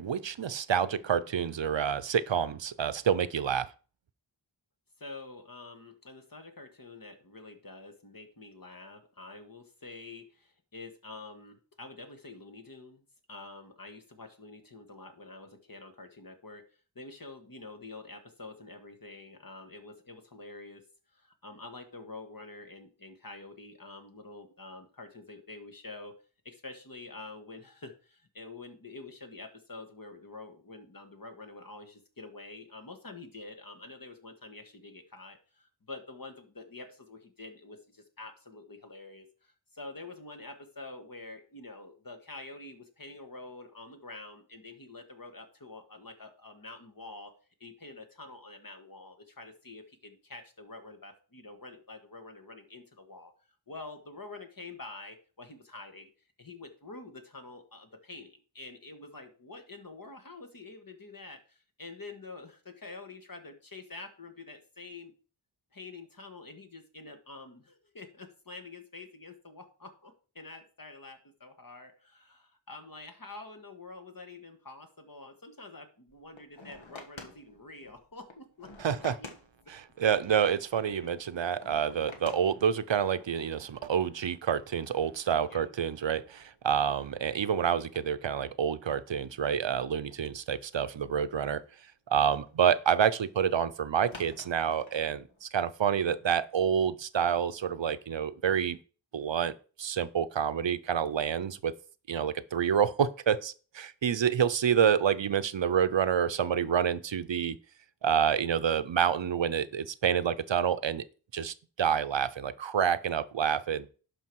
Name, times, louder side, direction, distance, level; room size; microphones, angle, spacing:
voice 1, 0.0-3.7 78.8-79.2 79.7-91.6 92.1-98.8 99.1-101.7 102.1-107.6 108.0-111.0 111.3-113.9, right 8 dB, 75° right, 0.7 m, -28 dB
voice 2, 5.0-16.6 16.9-20.8 21.1-26.1 26.4-47.3 47.6-53.3 53.7-56.1 56.4-65.1 65.7-79.3 80.2-80.3 81.0-81.1 85.5-85.7, left 3 dB, 45° left, 1.7 m, -47 dB
sound 1, 76.1-83.2 83.6-83.9 84.3-84.4 85.0-85.4 85.9-86.0 86.4-86.9 87.2-87.6 87.9-88.6 89.4-90.4 90.7-91.5 92.3-95.4, left 3 dB, 80° left, 1.5 m, -51 dB
11.5 x 5.1 x 4.7 m
wide cardioid pair, 50°, 46 cm